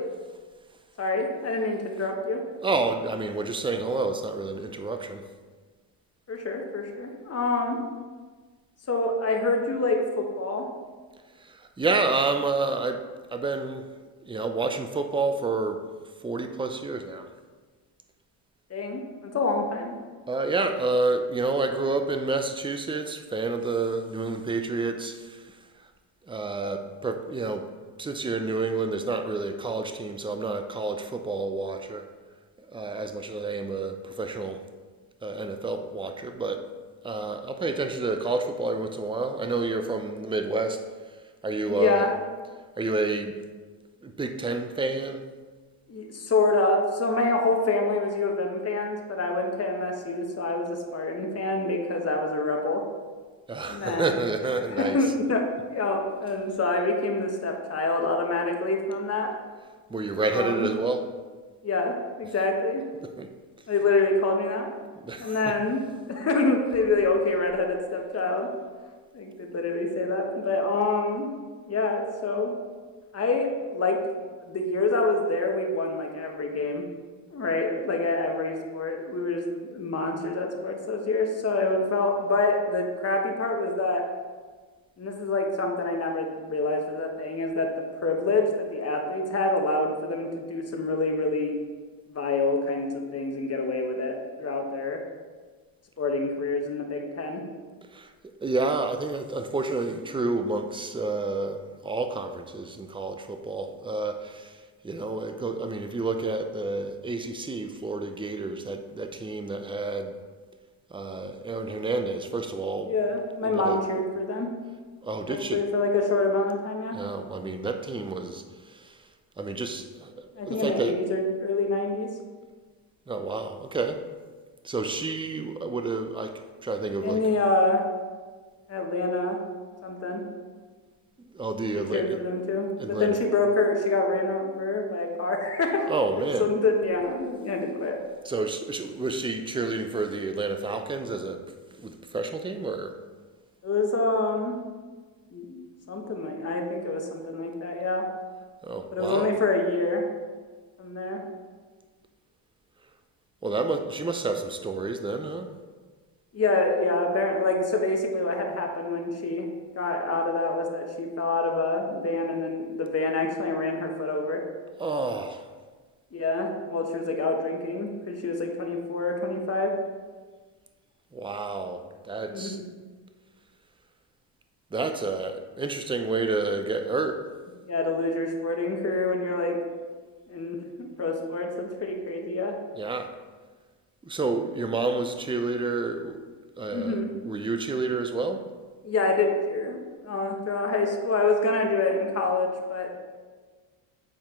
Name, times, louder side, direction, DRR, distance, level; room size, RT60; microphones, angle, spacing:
voice 1, 1.0-2.4 6.3-7.8 8.9-10.7 18.7-19.9 41.7-42.1 45.9-52.8 53.6-54.2 54.8-59.3 60.3-60.7 61.6-62.8 63.7-64.7 65.2-65.8 66.1-68.5 69.1-71.3 71.6-72.5 73.1-74.0 74.4-76.8 77.3-84.0 85.0-91.5 92.1-95.0 96.0-97.4 112.9-114.5 115.3-116.9 120.4-122.1 127.0-127.8 128.7-129.4 129.8-130.2 131.8-135.9 136.4-138.0 143.6-144.5 145.3-148.0 148.9-150.0 150.8-151.2 156.3-159.5 159.8-164.4 166.1-169.7 172.3-172.6 177.7-179.6 180.3-182.6 186.7-187.1 188.8-192.9, left 3 dB, 30° left, 2 dB, 1.1 m, -26 dB
voice 2, 2.6-5.3 11.4-13.9 14.2-15.8 16.2-17.3 20.3-25.9 26.2-27.7 28.0-32.1 32.7-34.6 35.2-36.7 37.0-40.9 41.4-42.1 42.8-43.4 44.0-45.3 53.5-55.0 59.9-61.1 63.0-63.3 65.0-65.6 97.8-98.1 98.4-110.2 110.9-112.9 113.4-113.8 115.0-115.7 116.9-119.1 119.4-121.0 123.1-124.1 124.6-127.3 131.2-132.2 132.8-133.2 135.9-136.5 138.2-141.4 141.7-143.0 148.6-149.3 153.4-155.5 164.8-165.5 171.1-172.6 174.7-177.3 182.7-183.2 184.0-186.3 186.6-188.5, right 3 dB, 10° right, 7 dB, 0.5 m, -29 dB
7.5 x 4.3 x 3.7 m, 1.4 s
cardioid pair, 80°, 48 cm